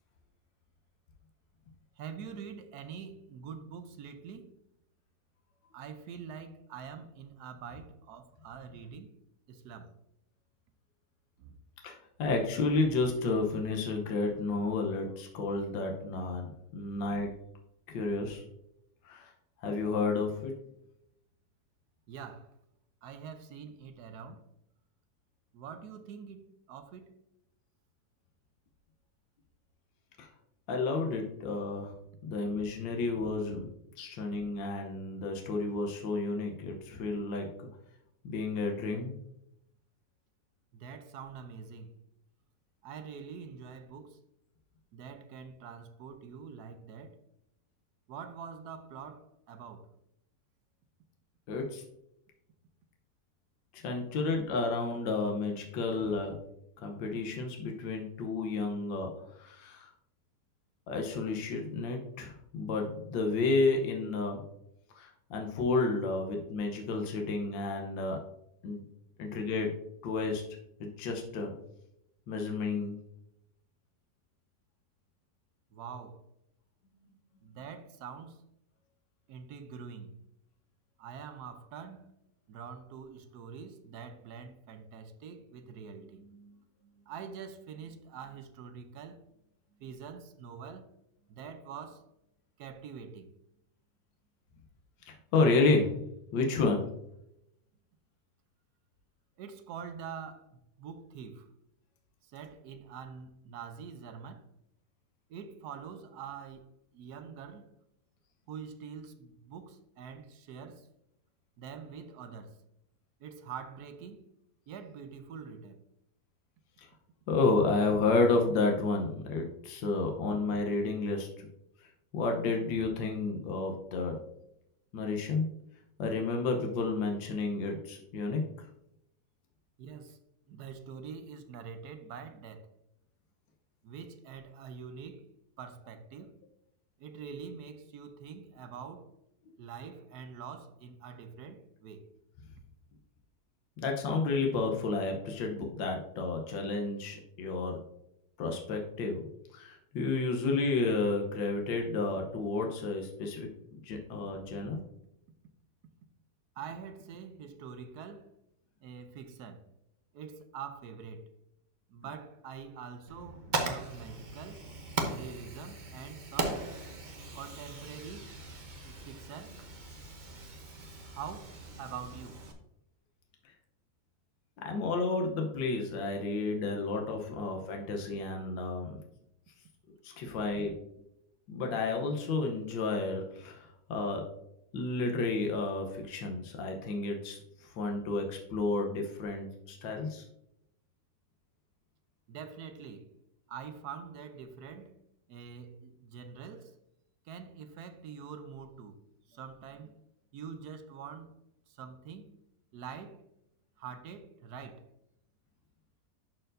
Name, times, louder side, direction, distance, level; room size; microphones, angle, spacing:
voice 1, 2.0-4.5 5.7-9.2 9.5-9.9 11.4-11.6 22.1-22.5 23.0-24.5 25.5-27.2 40.7-42.0 42.8-44.2 44.9-47.2 48.1-49.9 75.7-76.2 77.4-78.4 79.3-80.2 81.0-82.1 82.5-89.2 89.8-90.9 91.3-92.1 92.6-93.3 99.4-101.5 102.2-104.5 105.3-106.7 106.9-107.7 108.5-110.9 111.6-112.6 113.2-114.3 114.7-115.8 129.8-130.2 130.5-132.7 133.8-135.3 135.6-136.4 137.0-139.1 139.6-142.1 156.6-158.3 158.8-159.6 160.1-161.3 161.9-164.7 165.1-166.6 167.3-168.3 168.8-169.6 171.1-172.4 192.3-193.2 193.5-195.0 195.3-196.8 197.3-199.0 199.3-200.0 200.3-201.3 201.7-202.4 202.7-203.2 203.8-204.9, right 6 dB, 70° right, 1.1 m, -45 dB
voice 2, 11.8-17.3 17.9-18.4 19.0-19.3 19.6-20.6 30.2-30.3 30.7-31.9 32.2-33.7 34.0-37.5 38.2-39.1 51.5-51.8 53.7-56.4 56.8-59.1 59.3-59.9 60.9-64.4 64.9-68.2 68.6-68.8 69.2-69.8 70.0-70.5 70.8-71.5 72.3-73.0 95.1-96.0 96.3-96.9 116.8-116.9 117.3-121.5 121.8-121.9 122.1-124.1 124.9-125.5 126.0-128.4 143.8-147.8 148.4-149.3 149.5-154.8 174.6-179.0 180.0-180.7 181.5-184.2 184.7-190.3, left 3 dB, 80° left, 1.5 m, -31 dB
Fire, 163.1-172.5, right 3 dB, 45° right, 0.6 m, -39 dB
11.5 x 4.4 x 2.6 m
omnidirectional pair, 2.0 m